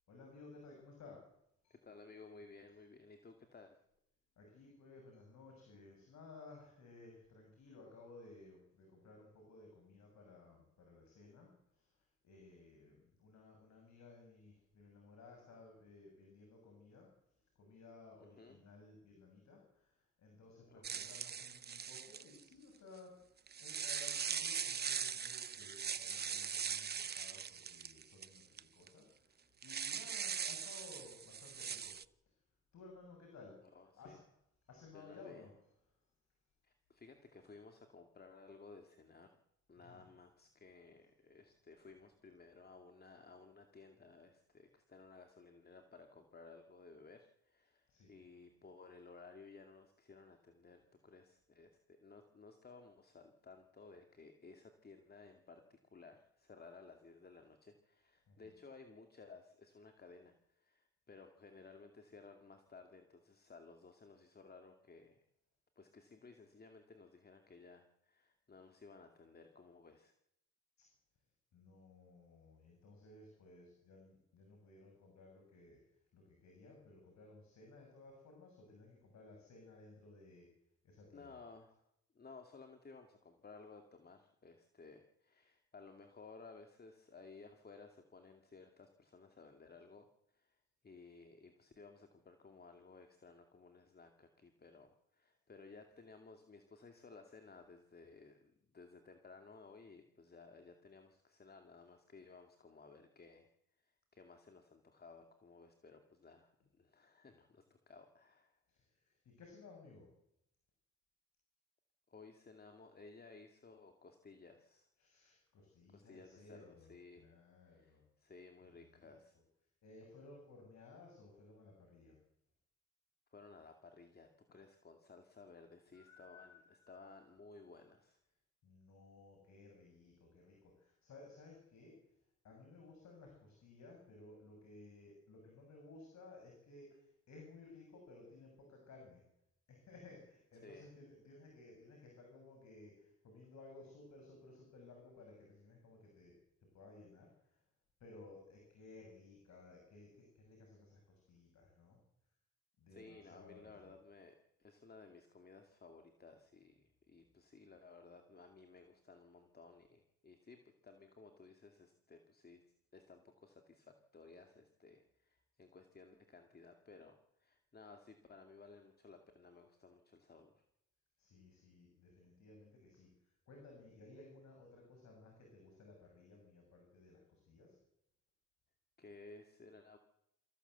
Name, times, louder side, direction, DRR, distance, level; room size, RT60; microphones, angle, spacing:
voice 1, 0.1-1.2 1.6-1.8 4.4-17.1 17.6-31.9 32.7-33.5 33.9-34.1 34.7-35.5 39.8-40.1 47.9-48.1 58.3-58.5 70.8-70.9 71.5-75.8 76.1-80.5 80.8-81.3 108.7-110.1 115.0-118.0 118.7-119.2 119.8-122.2 125.9-127.4 128.6-131.9 132.4-139.2 139.7-146.3 146.7-147.6 148.0-152.0 152.8-153.9 171.2-177.8, left 3 dB, 65° left, 1 dB, 7.6 m, -58 dB
voice 2, 1.7-3.8 18.2-18.6 20.7-21.1 33.6-34.2 34.9-35.5 36.6-39.3 39.7-65.2 65.8-70.1 81.1-81.8 82.1-90.1 90.3-103.5 103.8-108.6 112.1-114.9 115.9-117.3 117.7-119.4 123.3-128.2 140.5-140.9 152.9-162.6 162.9-170.6 179.0-180.0, left 4 dB, 30° left, 6 dB, 2.4 m, -58 dB
sound 1, 20.8-22.4 23.5-28.6 28.9-29.0 29.6-32.0, right 7 dB, 35° right, 0.7 m, -41 dB
25.0 x 15.5 x 8.2 m, 0.78 s
cardioid pair, 90°, 30 cm